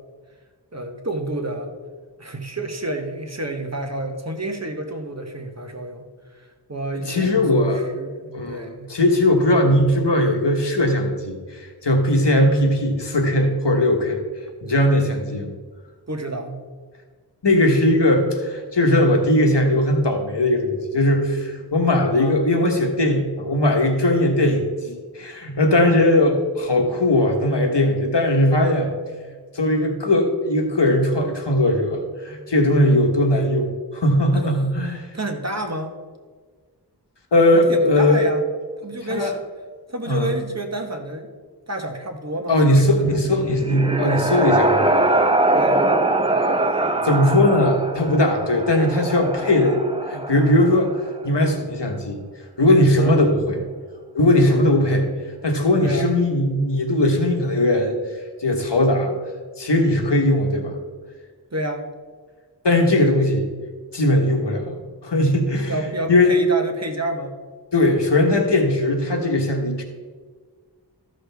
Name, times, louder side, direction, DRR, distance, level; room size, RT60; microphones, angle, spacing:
voice 1, 0.7-1.7 2.2-9.0 16.1-16.6 22.1-22.4 25.8-26.0 32.8-33.0 34.3-34.5 35.1-35.9 37.5-38.4 38.8-39.4 39.9-41.3 41.7-43.5 45.5-45.8 53.0-53.2 54.4-54.6 55.8-56.1 61.5-61.9 65.7-67.3, right 1 dB, 40° right, 5 dB, 1.1 m, -29 dB
voice 2, 6.9-7.8 8.3-14.2 14.6-15.5 17.4-28.9 29.5-35.1 37.3-38.2 39.1-39.3 40.1-40.3 42.5-45.0 47.0-51.0 51.2-52.2 52.6-53.6 54.1-55.1 55.4-57.9 58.4-59.1 59.6-60.8 62.6-63.5 63.9-64.7 65.0-66.3 67.7-69.8, left 1 dB, 75° left, 3 dB, 1.3 m, -19 dB
sound 1, 43.2-51.1, right 2 dB, 15° right, 0.7 m, -22 dB
13.5 x 6.4 x 3.4 m, 1.5 s
wide cardioid pair, 45°, 42 cm